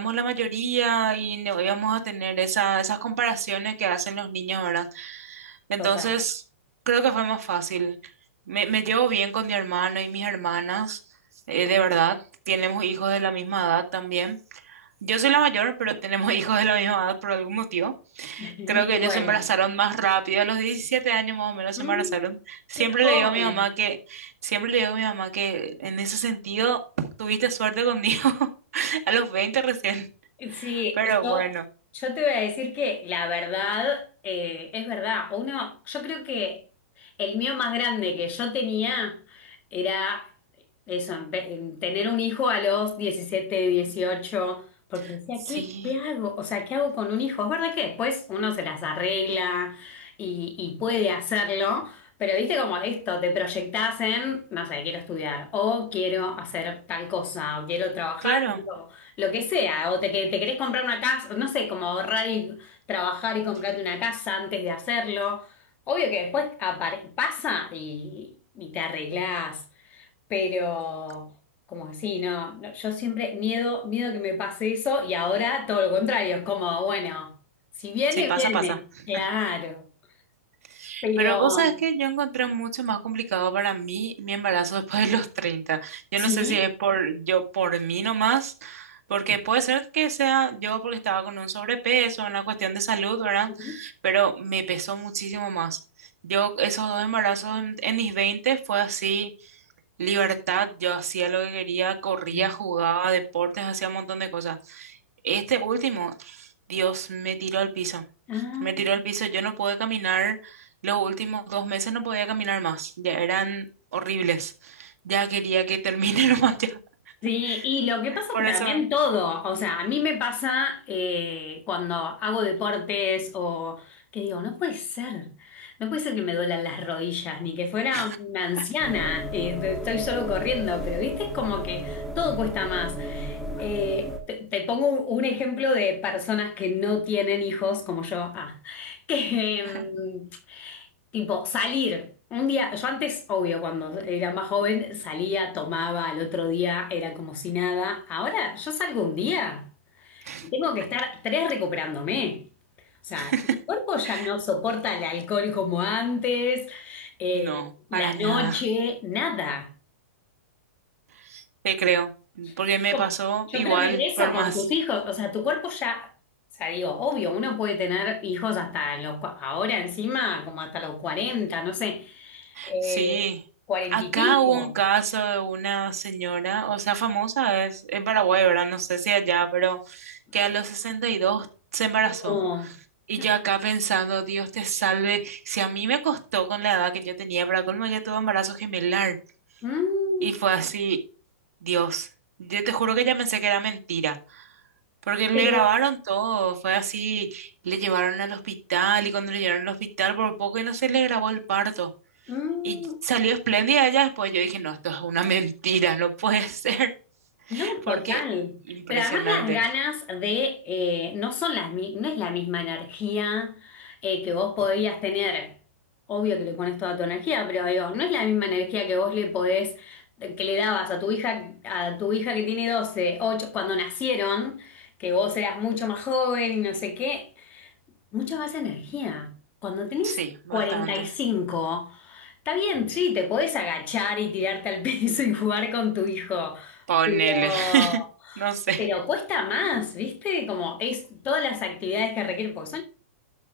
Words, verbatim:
somos la mayoría y no íbamos a tener esa, esas comparaciones que hacen los niños, ¿verdad? Total. Entonces, creo que fue más fácil. Me, me llevo bien con mi hermano y mis hermanas, eh, de verdad. Tenemos hijos de la misma edad también. Yo soy la mayor, pero tenemos hijos de la misma edad por algún motivo. Creo que ellos se Bueno. embarazaron más rápido, a los diecisiete años más o menos se Mm, embarazaron. qué Siempre le digo a mi mamá joven. que, siempre le digo a mi mamá que en ese sentido tuviste suerte conmigo a los veinte recién. Sí, Pero yo, bueno, yo te voy a decir que la verdad eh, es verdad. Uno, yo creo que el mío más grande que yo tenía era eso, empe- en tener un hijo a los diecisiete dieciocho porque decía, ¿qué, qué sí, hago? O sea, ¿qué hago con un hijo? Es verdad que después uno se las arregla y, y puede hacerlo, pero viste como esto, te proyectás en, no sé, quiero estudiar, o quiero hacer tal cosa, o quiero trabajar, claro, o lo que sea, o te, que- te querés comprar una casa, no sé, como ahorrar y trabajar y comprarte una casa antes de hacerlo. Obvio que después apare- pasa y, y te arreglás, pero como así, no, no, yo siempre miedo, miedo que me pase eso y ahora todo lo contrario, es como, bueno, si sí, viene, pasa, pasa. viene, claro, Pero vos sabés pero que yo encontré mucho más complicado para mí mi embarazo después de los treinta. Yo no sé si es sí, por yo por mí nomás, porque puede ser que sea yo porque estaba con un sobrepeso, una cuestión de salud, ¿verdad? ujú, Pero me pesó muchísimo más. Yo esos dos embarazos en, en mis veinte fue así, libertad, yo hacía lo que quería, corría, sí, jugaba deportes, hacía un montón de cosas. Este último, Dios me tiró al piso. Me ah, tiró al piso. Yo no pude caminar. Los últimos dos meses no podía caminar más. Ya eran horribles. Ya quería que termine nomás ya. sí, y lo que pasa es Por que eso, también todo, o sea, a mí me pasa eh, cuando hago deportes o que digo, no puede ser, no puede ser que me duelan las rodillas, ni que fuera una anciana, eh, estoy solo corriendo, pero viste, es como que todo cuesta más. Eh, te, te pongo un, un ejemplo de personas que no tienen hijos como yo, ah, que em, tipo, salir. Un día, yo antes, obvio, cuando era más joven, salía, tomaba, al otro día era como si nada. Ahora yo salgo un día y tengo que estar tres recuperándome. O sea, mi cuerpo ya no soporta el alcohol como antes, eh, no, la para nada. noche, nada. Te creo. Porque me pasó Yo creo que igual, es eso por con tus más. hijos, o sea, tu cuerpo ya, o sea, digo, obvio, uno puede tener hijos hasta los, cua- ahora encima, como hasta los cuarenta no sé, eh, Sí. cuarenta y Acá hubo un pico. caso de una señora, o sea, famosa es en Paraguay, ¿verdad? No sé si allá, pero que a los sesenta y dos se embarazó. No, Y yo acá pensando, Dios te salve, si a mí me costó con la edad que yo tenía, para colmo ya tuve embarazo gemelar. Y mm, fue así, Dios, yo te juro que ya pensé que era mentira. Porque le pero, grabaron todo, fue así, le llevaron al hospital y cuando le llevaron al hospital por poco y no se le grabó el parto. Y mm, salió espléndida ella después, yo dije, no, esto es una mentira, no puede ser. no, Porque total. Pero además las impresionante. ganas de, eh, no son las, mi- no es la misma energía eh, que vos podrías tener. Obvio que le pones toda tu energía, pero digo, no es la misma energía que vos le podés, que le dabas a tu hija, a tu hija que tiene doce ocho cuando nacieron, que vos eras mucho más joven y no sé qué, mucha más energía. Cuando tenés Sí, cuarenta y bastante. cinco está bien, sí, te podés agachar y tirarte al piso y jugar con tu hijo, Ponele. pero, No sé. pero cuesta más, ¿viste? Como es todas las actividades que requieren, porque son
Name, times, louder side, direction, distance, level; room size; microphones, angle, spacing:
voice 1, 0.0-6.4 6.9-8.0 8.5-11.0 11.5-12.2 12.5-14.4 14.7-30.1 30.5-31.6 45.5-45.9 58.2-58.6 78.3-78.8 79.1-79.3 80.7-95.8 96.2-99.3 100.0-105.0 105.2-108.0 108.6-113.7 113.9-116.8 117.5-117.6 118.3-118.8 127.9-128.1 128.6-128.7 139.6-139.8 150.2-150.5 153.1-153.6 154.0-154.3 157.3-158.6 161.2-164.6 172.6-173.4 173.9-181.5 181.7-182.4 183.1-189.2 190.2-191.0 191.6-192.1 192.4-194.5 195.1-201.9 202.6-206.9 207.5-208.2 208.7-209.6 230.0-231.1 236.9-238.0 238.4-238.8, right 8 dB, 80° right, 1.9 m, -25 dB
voice 2, 5.8-6.1 18.4-19.4 21.8-22.3 22.8-23.6 30.4-31.4 31.9-36.6 37.0-40.3 40.9-44.7 44.9-65.5 65.9-69.6 69.9-70.1 70.3-71.3 71.7-77.3 77.8-78.8 79.1-79.8 81.0-81.8 86.2-86.6 93.6-93.8 102.3-102.5 108.3-108.8 117.2-140.9 141.1-149.7 150.0-152.4 153.0-153.3 153.7-157.6 157.9-159.7 162.9-163.1 163.5-166.1 166.6-173.2 173.7-174.7 182.1-182.7 183.2-183.3 189.6-190.4 195.3-195.7 202.3-203.0 207.5-208.5 208.9-215.5 216.1-227.7 228.1-229.3 229.6-230.2 230.5-238.1 238.3-238.4 238.8-242.8, left 5 dB, 20° left, 1.9 m, -28 dB
sound 1, 128.8-134.2, equal, ahead, 1.6 m, -33 dB
12.5 x 5.2 x 3.6 m
hypercardioid pair, 160°, 8 cm